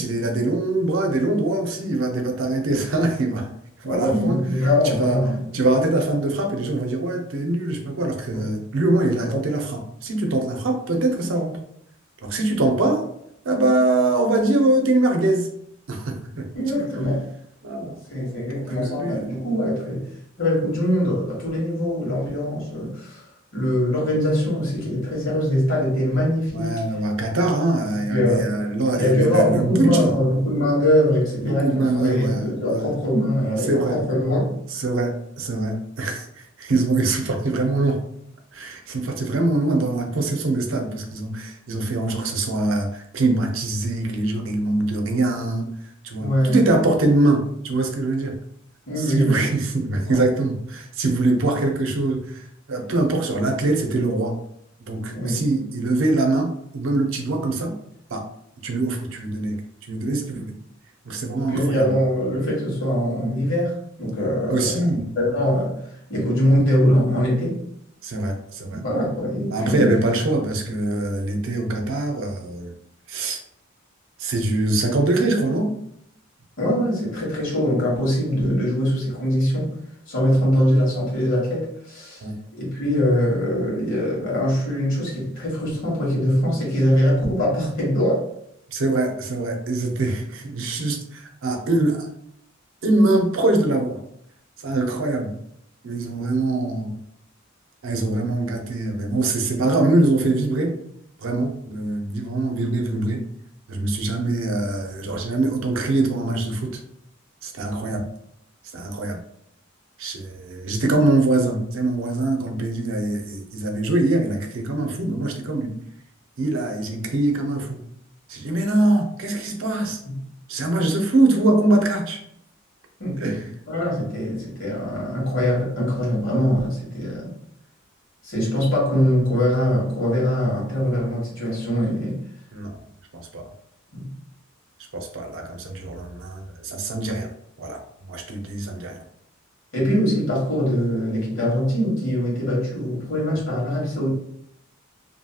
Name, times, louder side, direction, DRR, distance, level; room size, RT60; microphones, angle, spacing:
voice 1, 0.0-3.5 3.8-4.4 4.8-5.2 5.5-11.6 12.2-13.1 13.4-15.5 15.9-16.5 17.6-18.0 18.5-19.3 26.5-30.1 31.4-32.9 33.7-34.0 34.7-38.0 38.5-45.7 46.0-48.4 49.0-54.4 54.8-57.7 58.1-58.3 58.6-59.6 59.9-60.5 61.0-61.9 64.5-65.0 68.0-68.8 69.5-72.7 73.1-73.4 74.2-75.7 82.2-82.3 88.7-92.1 92.8-94.0 94.6-95.3 95.8-97.0 97.8-100.8 101.2-103.3 103.7-106.8 107.4-108.1 108.7-109.2 110.0-115.7 116.4-117.8 118.3-120.0 120.5-122.2 123.2-123.5 126.1-126.3 132.5-132.8 133.3-133.5 134.9-137.3 137.6-139.0, right 2 dB, 75° right, 3 dB, 0.5 m, -23 dB
voice 2, 3.8-5.5 8.3-8.4 9.2-9.3 16.5-17.2 18.1-20.0 20.4-23.2 23.5-26.8 28.1-28.4 28.9-34.5 46.2-46.6 48.9-49.5 49.9-50.2 55.1-55.4 61.4-65.8 66.1-67.6 68.7-70.0 76.6-79.7 80.1-82.2 82.5-88.3 120.0-120.1 123.0-123.2 123.7-127.3 128.2-132.2 133.9-134.1 139.7-144.1, equal, 70° left, -5 dB, 1.4 m, -22 dB
2.8 x 2.7 x 2.2 m, 0.71 s
head